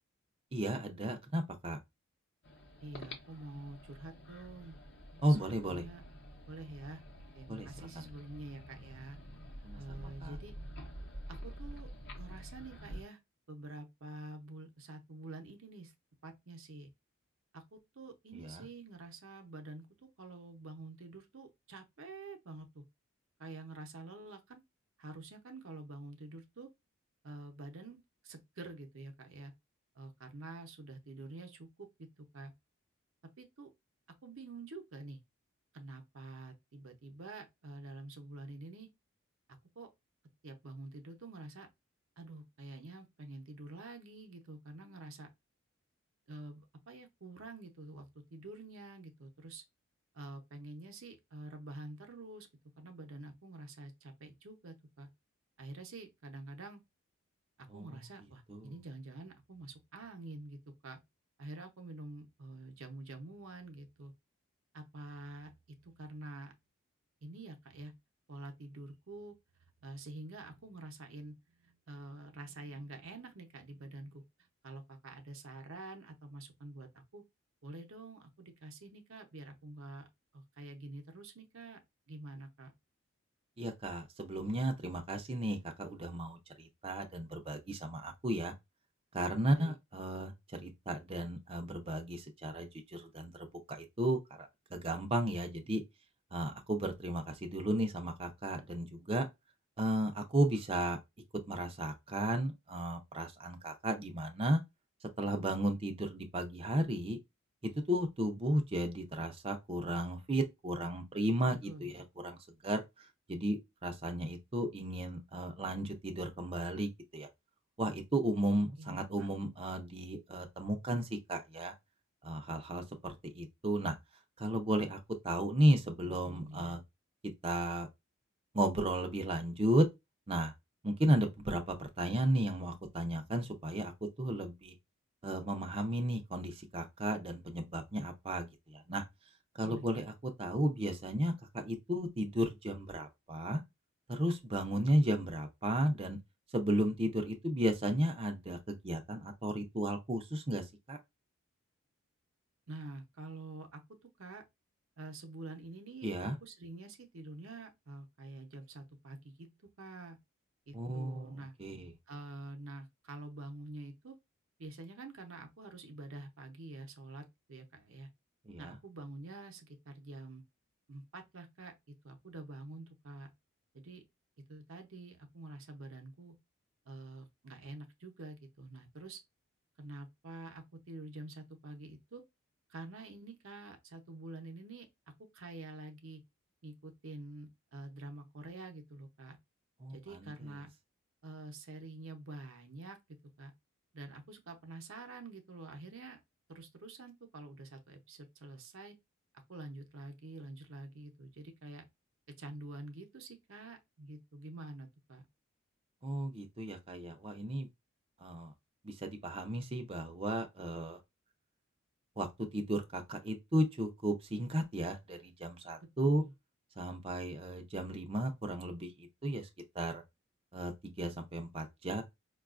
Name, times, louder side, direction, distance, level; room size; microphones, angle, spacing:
voice 1, 0.5-1.8 5.2-5.8 7.5-8.1 9.6-10.4 18.3-18.6 57.7-57.9 58.5-58.7 83.6-88.5 89.1-95.8 96.3-99.3 99.8-101.0 101.4-104.6 105.0-107.2 107.9-112.4 112.6-117.3 117.8-121.7 122.2-124.0 124.4-125.0 125.2-126.8 127.4-127.9 128.5-129.9 130.3-130.5 130.8-133.9 134.2-134.7 135.2-139.0 139.5-140.1 140.4-143.6 144.1-146.2 146.5-151.0 156.0-156.4 160.7-161.9 168.5-168.8 189.8-190.3 206.0-207.7 208.2-208.5 208.8-211.0 212.2-212.3 212.5-216.2 216.8-219.5 219.7-220.0 220.5-222.0, right 1 dB, 25° right, 0.5 m, -34 dB
sound 1, 2.4-13.0, equal, 50° left, 0.8 m, -48 dB
voice 2, 2.8-4.8 5.3-5.4 5.7-6.0 6.5-7.0 7.3-9.2 9.8-10.5 11.3-11.9 12.2-13.2 13.5-15.9 16.2-16.9 17.5-22.8 23.4-24.6 25.0-26.7 27.2-29.5 30.0-32.1 32.3-32.5 33.4-33.7 34.2-35.2 35.7-38.9 39.8-39.9 40.4-41.7 42.2-45.3 46.3-49.6 50.1-52.5 52.8-55.1 55.6-56.8 57.6-60.6 60.8-61.0 61.4-64.1 64.7-65.5 65.8-66.5 67.2-67.9 68.3-69.3 69.8-74.2 74.6-77.2 77.6-80.1 80.3-81.8 82.1-82.7 89.5-89.8 111.6-111.9 118.8-119.3 125.8-126.8 139.6-140.1 152.7-154.4 155.0-159.5 159.8-160.2 160.7-161.5 162.1-164.2 164.6-168.1 168.6-170.4 170.9-171.7 172.0-173.3 173.7-174.0 174.5-176.4 176.9-179.2 179.8-182.2 182.7-184.9 185.3-186.2 186.6-189.4 189.9-190.7 191.2-193.5 193.9-196.2 196.5-199.0 199.5-201.8 202.4-205.3 215.8-216.3, right 2 dB, 70° right, 0.7 m, -48 dB
4.8 x 2.3 x 2.4 m
head